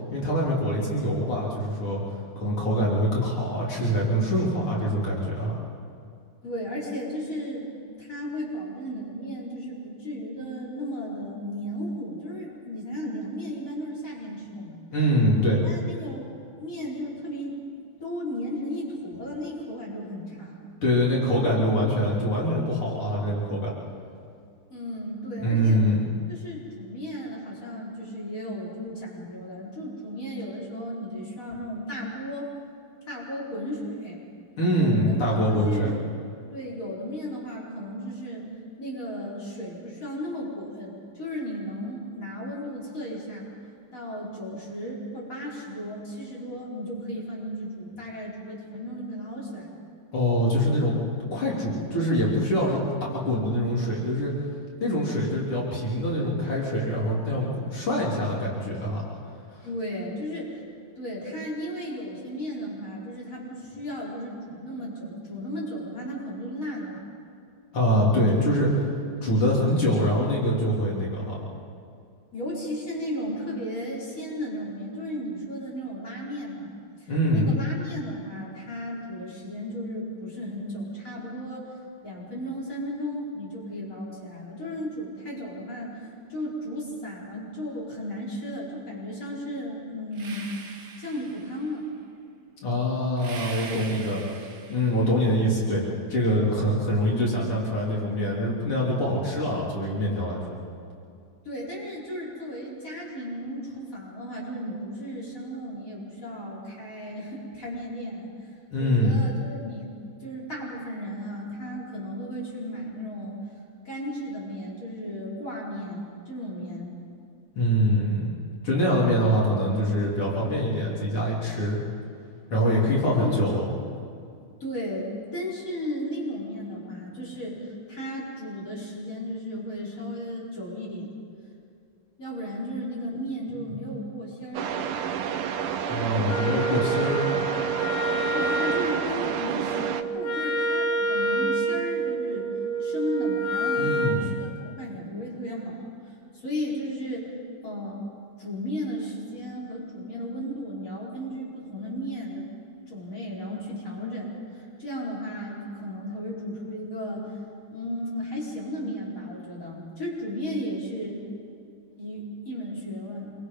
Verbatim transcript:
因为它外面裹了一层油吧，就是说可能口感就会更好啊，吃起来更顺滑这种感觉啊。对，而且就是它会保证你的面就是不至于的那么的黏糊，就是你想想凉面一般都是夏天吃的嘛，嗯，对。它那个面就是特别都粘成一坨了，那口感就很差。对对，那口感就完全就完全不好啊，那个口感。嗯，对，而且嗯就是煮面好像就是也有就讲究的，煮煮面有的时候你得需要那种大锅大锅滚水，有的嗯，大锅面就滚水。是对，有的面的话可能就是那个水不需要那么滚，就是你能拿温度测一下，到九十或者八十多、七十多，你就可以放进去煮，大概煮个几分钟就可以捞起来了。哦，就是那种快煮，就是也不需要那种大滚的那种水，就是那种水就是比较平的那种开水，然后这样涮一下的感觉哈。对，就是对它，因为有些面的话，就是它不需要就是煮那么久，煮那么久的话，它可能就烂了。啊，对，就是煮的很久，然后那个就会那个哈。尤其是那种特别鲜的那种面，就是你说的那种拉面嘛，那个拉嗯，面的话，它煮的时间就是不是很久，差不多两分钟、三分钟你就可以捞起来了。就是你煮太久的话，就煮散了，就很难吃了，就感觉像是嗯酱骨汤了。啊，我懂你的，嗯，我懂你的意思，对，这个很很容易就想象出来那种面，那那样就不好吃了啊，作为一个面条来说。对，但是就是作为家庭厨房的话，就是你不是生肉，你也不需要开开面店。我觉得就嗯，是你就是大部分人啊，他可能都会去买那种干制的面，就是挂面这种面。嗯，就那样的面的话，可能就是比较方便一点，自己家里吃，然后也可以放很久。对，但是那种面的话，就是它煮的时间就是会稍微久一点，要不然就是那个面就是没有过芯儿。啊，没有过芯儿。对，它就是没有没有洗过，就是它可能芯儿就是生的嘛，然后你可能吃的嗯，口感也不会特别好，所以就是呃，煮面的时间和煮面的温度，你要根据不同的面的种类，然后去调整，这样的话你可能才会煮出一个嗯还行的面吧，我觉得，其实煮面也是一一门学问。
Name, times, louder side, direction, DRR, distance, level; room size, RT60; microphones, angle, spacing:
voice 1, 0.1-2.0 2.4-5.6 14.9-15.6 20.8-23.7 25.4-26.0 34.6-35.9 50.1-51.0 51.3-52.8 53.1-54.3 54.8-59.0 67.7-68.9 69.2-71.4 77.1-77.5 92.6-95.8 96.1-100.6 108.7-109.2 117.6-118.3 118.6-121.8 122.5-123.7 135.9-137.2 143.8-144.3, equal, 85° left, -5 dB, 4.4 m, -24 dB
voice 2, 6.4-7.7 8.0-14.8 15.3-17.6 18.0-20.6 24.7-25.8 26.3-32.5 33.1-34.2 34.7-36.0 36.5-38.5 38.8-43.5 43.9-49.7 59.6-60.6 61.0-67.0 72.3-76.7 77.0-81.8 82.0-90.5 91.0-91.9 101.4-108.5 108.8-109.9 110.2-113.4 113.8-116.9 123.2-123.4 124.6-131.1 132.2-134.7 138.3-142.5 142.8-147.3 147.6-148.0 148.4-152.4 152.9-157.4 157.7-161.2 162.0-163.3, equal, 35° left, -6 dB, 5.3 m, -34 dB
sound 1, 90.1-91.8 93.2-95.2, right 4 dB, 55° right, 2.0 m, -42 dB
sound 2, 134.5-140.0, right 8 dB, 80° right, 1.7 m, -30 dB
Wind instrument woodwind instrument, 136.3-144.2, right 2 dB, 65° left, 3.6 m, -28 dB
26.5 x 23.5 x 5.5 m, 2.4 s
omnidirectional pair, 2.4 m